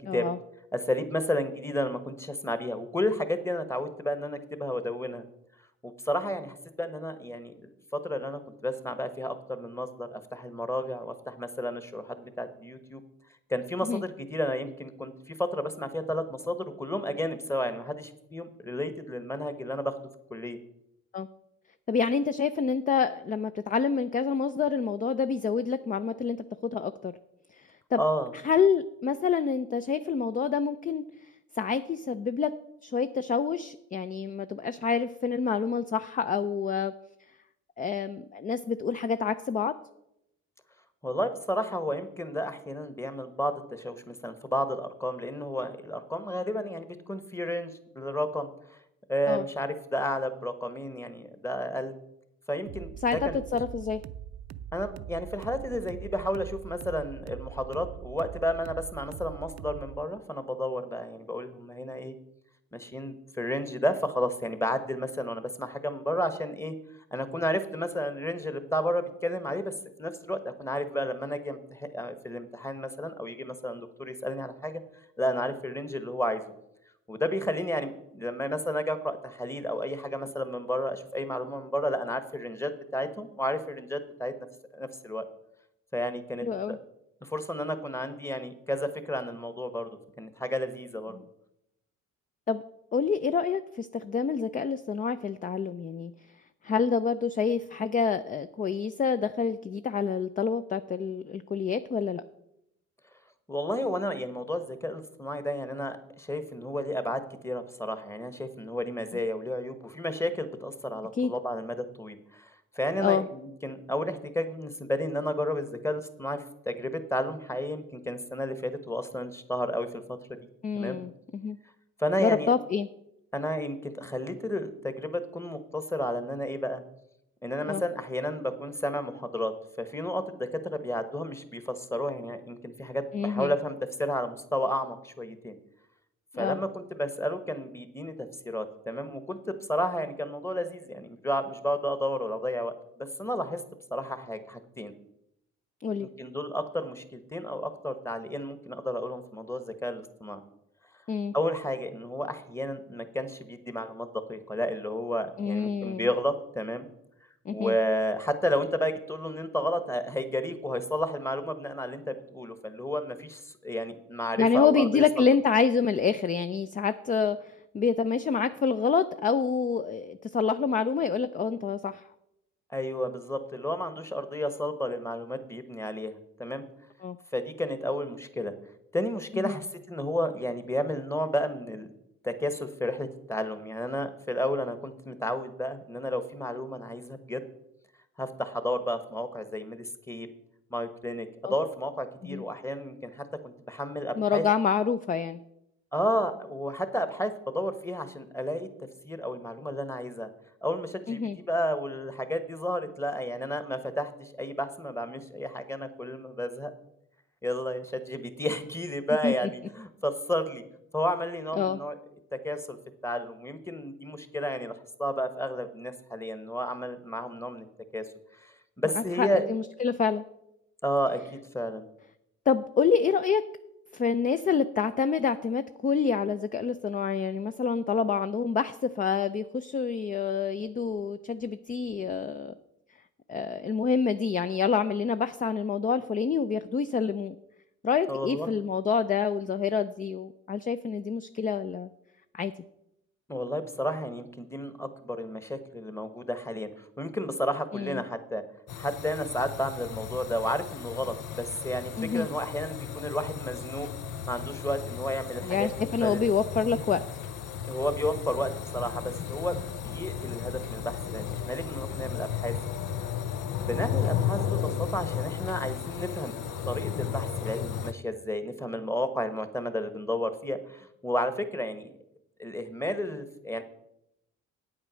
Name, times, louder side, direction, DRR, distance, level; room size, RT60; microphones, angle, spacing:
voice 1, 0.1-0.4 13.8-14.0 21.1-21.3 21.9-26.4 26.6-27.1 27.9-28.0 28.4-31.0 31.6-32.5 32.8-36.9 37.8-39.8 49.3-49.4 53.0-54.0 86.4-86.8 91.1-91.3 92.5-92.6 92.9-96.1 96.6-102.2 111.2-111.3 113.0-113.3 120.6-121.6 122.2-122.9 127.7-127.8 133.1-133.5 136.3-136.6 145.8-146.1 151.1-151.3 155.4-156.1 157.5-157.8 164.4-172.0 177.0-177.2 179.3-179.6 191.4-191.5 192.2-192.4 194.2-195.4 201.1-201.4 209.2-209.3 211.6-211.8 219.0-220.2 222.5-223.4 223.9-232.5 233.3-237.4 237.8-241.9 242.3-242.5 247.7-248.0 252.0-252.3 255.4-257.1 267.6-267.7, left 6 dB, 30° left, 12 dB, 0.4 m, -27 dB
voice 2, 0.7-5.2 5.8-7.5 7.9-13.0 13.5-20.0 20.3-20.6 28.0-28.3 41.0-48.8 49.1-51.9 52.5-53.4 54.7-62.2 62.7-66.7 67.1-69.7 70.0-74.8 75.2-76.4 77.1-84.3 84.7-85.2 85.9-86.8 87.2-91.2 103.5-120.4 120.7-121.0 122.0-122.5 123.3-126.8 127.4-129.5 129.8-135.6 136.4-138.1 138.4-143.6 143.9-144.9 146.2-150.4 151.3-156.9 157.5-165.0 172.7-176.6 177.3-178.5 178.9-181.9 182.2-187.5 188.2-190.3 190.7-194.4 195.9-198.7 199.0-200.3 200.6-206.7 207.4-210.6 210.9-211.9 212.3-212.8 213.0-217.7 217.9-218.0 218.4-219.4 220.8-221.8 238.1-238.5 243.3-248.4 248.8-253.9 254.3-255.7 256.0-256.2 257.7-259.6 259.8-262.5 263.7-266.3 266.7-271.9 272.4-273.6, equal, 10° left, 10 dB, 1.2 m, -32 dB
sound 1, 52.7-60.0, right 10 dB, 60° right, 0.5 m, -42 dB
sound 2, 248.7-267.9, left 9 dB, 90° left, 0.7 m, -34 dB
8.7 x 8.6 x 6.2 m, 0.81 s
cardioid pair, 90°, 30 cm